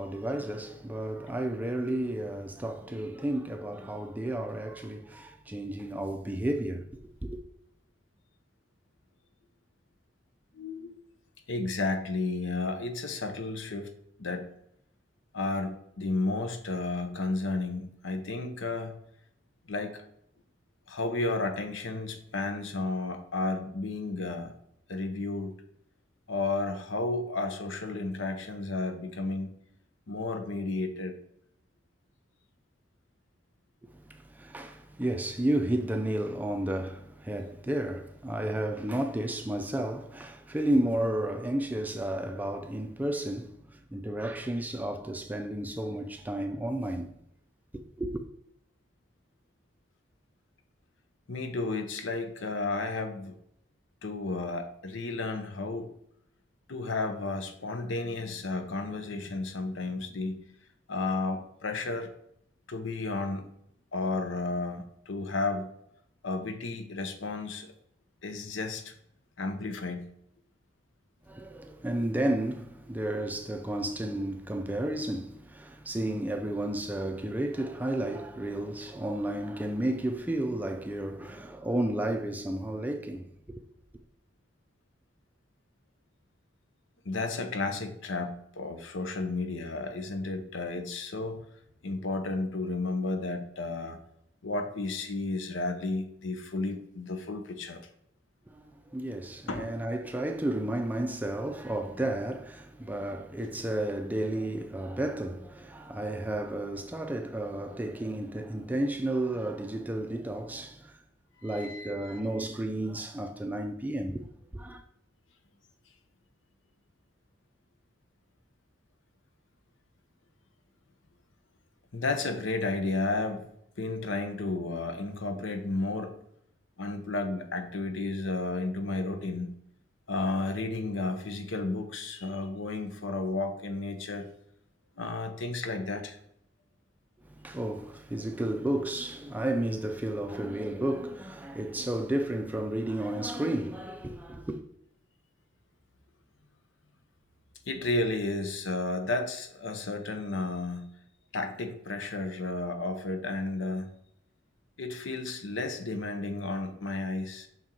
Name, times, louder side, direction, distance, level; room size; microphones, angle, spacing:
voice 1, 0.0-7.4 33.8-47.2 47.7-48.2 71.3-83.6 98.5-111.0 111.4-114.8 137.2-144.6, right 1 dB, 10° right, 0.4 m, -32 dB
voice 2, 10.5-10.9 11.5-13.9 14.2-14.5 15.3-19.0 19.7-20.0 20.9-24.6 24.9-25.5 26.3-29.5 30.1-31.2 51.3-53.3 54.0-55.9 56.7-60.4 60.9-62.1 62.7-63.5 63.9-65.7 66.2-67.7 68.2-68.9 69.4-70.1 87.0-91.4 91.8-94.0 94.4-97.8 99.5-99.7 103.4-103.5 111.4-112.2 121.9-123.5 123.8-126.1 126.8-129.5 130.1-134.3 135.0-136.2 147.7-150.9 151.3-153.9 154.8-157.5, left 3 dB, 85° left, 0.8 m, -32 dB
5.9 x 4.4 x 3.8 m
head